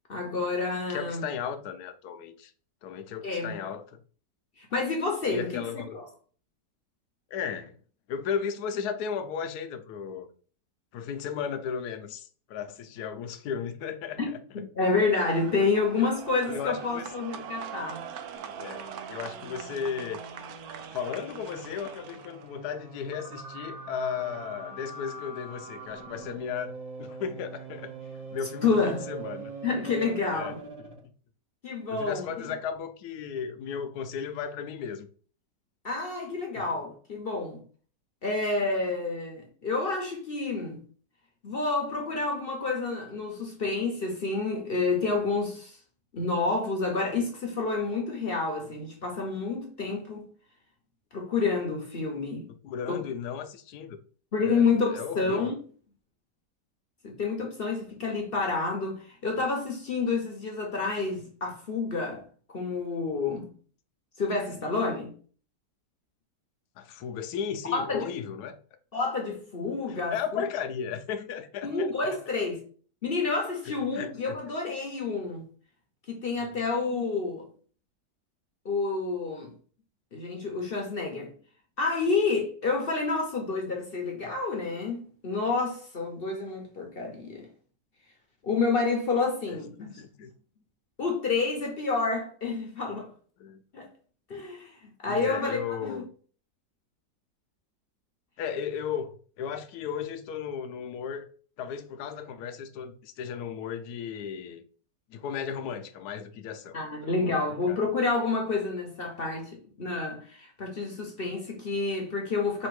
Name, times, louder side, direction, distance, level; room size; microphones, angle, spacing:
voice 1, 0.1-1.3 3.2-3.5 4.6-5.6 5.9-6.0 14.2-14.3 14.5-18.1 28.6-29.0 29.6-30.6 31.6-32.5 35.8-37.6 38.2-40.8 41.4-45.8 46.1-50.3 51.1-52.5 52.9-53.0 54.3-55.6 57.0-62.2 62.5-63.5 64.2-65.1 67.7-68.0 68.9-70.4 71.6-72.6 73.0-75.5 76.1-77.5 78.6-79.5 80.1-81.3 81.8-87.5 88.4-90.0 91.0-93.1 93.7-93.9 94.3-96.0 106.7-109.5 109.8-112.7, left 4 dB, 45° left, 0.8 m, -29 dB
voice 2, 0.9-2.5 2.8-4.0 5.3-6.0 7.3-7.8 8.1-10.3 10.9-14.4 16.0-16.1 16.5-17.5 18.6-20.2 20.9-27.9 28.3-29.5 30.3-30.6 30.9-31.1 31.9-35.1 36.6-36.7 52.6-54.0 54.4-54.7 54.9-55.5 66.8-68.6 69.9-71.9 73.7-74.3 89.8-90.3 93.4-93.6 95.0-96.0 98.4-101.3 101.6-104.6 105.1-106.8 107.1-107.3 107.7-107.8, left 7 dB, 70° left, 1.1 m, -35 dB
sound 1, 15.1-22.4, right 8 dB, 70° right, 1.0 m, -42 dB
sound 2, 18.3-31.1, right 3 dB, 55° right, 0.4 m, -43 dB
4.4 x 2.5 x 4.6 m
omnidirectional pair, 1.9 m